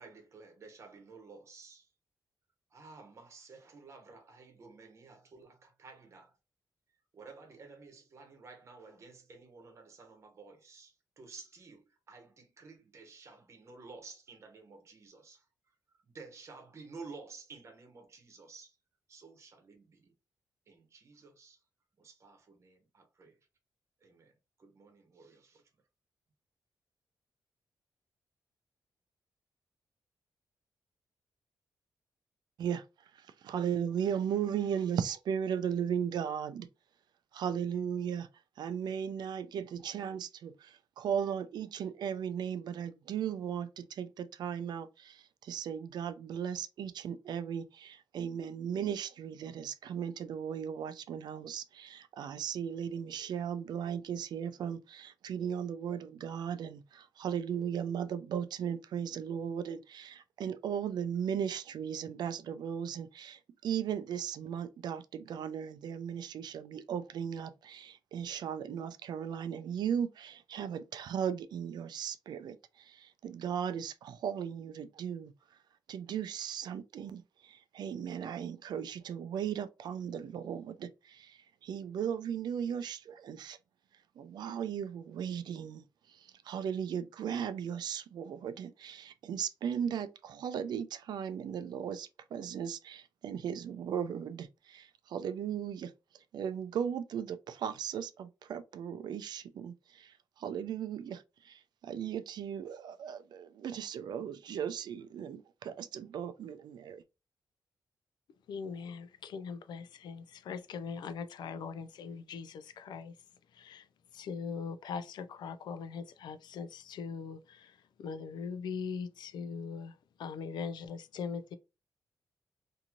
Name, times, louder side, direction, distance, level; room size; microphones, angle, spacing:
voice 1, 0.0-1.9 2.7-6.3 7.1-15.4 16.0-18.8 19.1-20.1 20.7-21.6 22.0-23.4 24.0-24.3 24.6-25.6, right 4 dB, 40° right, 0.9 m, -53 dB
voice 2, 33.1-36.7 37.3-38.3 38.6-75.3 75.9-83.6 84.2-95.9 96.3-107.0, right 8 dB, 75° right, 0.4 m, -37 dB
voice 3, 108.5-113.1 113.6-113.8 114.1-117.7 118.0-119.9 120.2-121.6, left 5 dB, 85° left, 0.4 m, -41 dB
2.9 x 2.6 x 2.4 m
wide cardioid pair, 155°, 7 cm